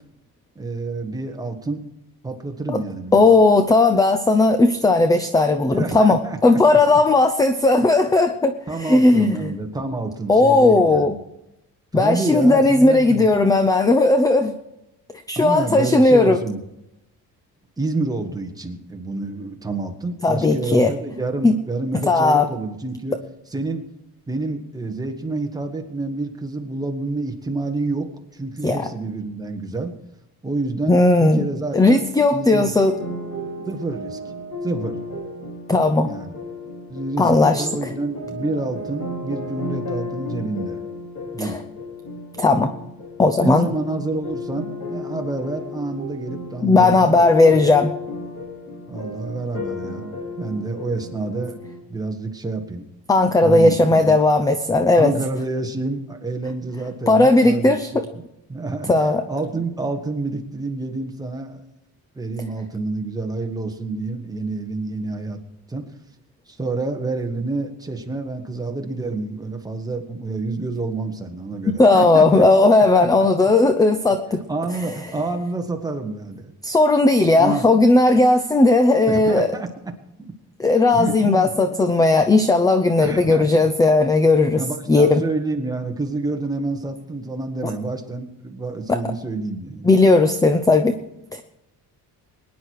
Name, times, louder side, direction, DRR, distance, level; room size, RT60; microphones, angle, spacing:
voice 1, 0.5-1.9 2.2-3.3 5.7-6.8 8.7-11.1 11.9-13.3 15.3-16.6 17.8-23.2 23.5-23.9 24.3-29.9 30.4-32.0 32.3-32.8 33.7-34.3 34.6-35.0 36.1-36.3 36.9-40.8 41.3-41.6 43.4-47.2 48.9-52.8 53.4-54.2 54.9-57.8 58.1-58.2 58.5-61.6 62.1-65.4 65.7-65.9 66.5-72.4 72.9-73.1 74.5-76.5 77.4-77.6 79.1-79.9 80.9-81.5 83.0-83.7 84.6-89.9, right 3 dB, 10° right, 4 dB, 1.4 m, -28 dB
voice 2, 3.1-9.5 10.3-11.2 11.9-14.5 15.3-16.4 20.2-20.9 21.4-21.5 22.1-22.5 28.6-28.8 30.9-31.4 31.7-32.9 35.7-36.1 37.2-37.9 41.4-41.6 42.4-42.7 43.2-43.7 46.6-47.9 53.1-55.1 57.1-58.0 58.9-59.2 71.7-74.4 76.6-79.5 80.6-84.6 84.9-85.2 87.6-87.7 88.9-89.0 89.8-90.9 91.3-91.4, left 2 dB, 10° left, 9 dB, 0.5 m, -16 dB
sound 1, 32.8-51.8, left 2 dB, 55° left, 5.4 m, -33 dB
22.0 x 10.0 x 4.7 m, 0.89 s
cardioid pair, 165°, 38 cm